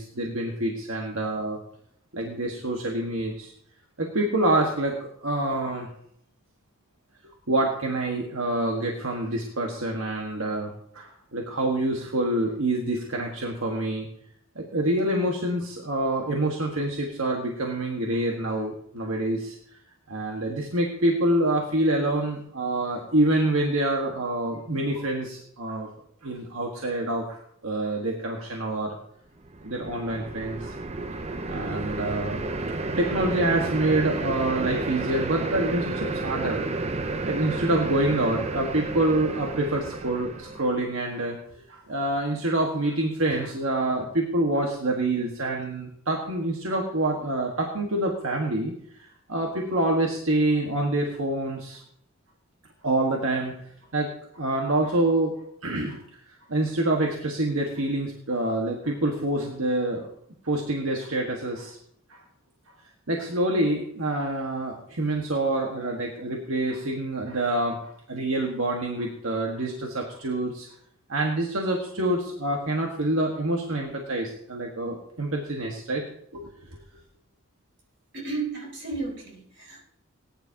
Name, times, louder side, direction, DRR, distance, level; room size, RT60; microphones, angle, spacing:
voice 1, 0.0-1.6 2.1-3.5 4.0-5.9 7.5-14.1 14.5-19.5 20.1-25.9 26.2-29.0 29.6-30.8 31.3-32.6 32.9-36.7 37.2-41.4 41.7-51.8 52.8-53.5 53.9-54.1 54.3-55.3 55.6-56.0 56.5-60.1 60.4-61.8 62.1-62.2 63.1-70.7 71.1-76.1 76.3-76.8, right 1 dB, 75° right, 0 dB, 1.5 m, -26 dB
sound 1, 29.4-40.8, right 3 dB, 30° right, 0.5 m, -31 dB
voice 2, 78.1-79.8, right 3 dB, 55° right, -2 dB, 4.7 m, -33 dB
19.0 x 10.0 x 2.9 m, 0.71 s
head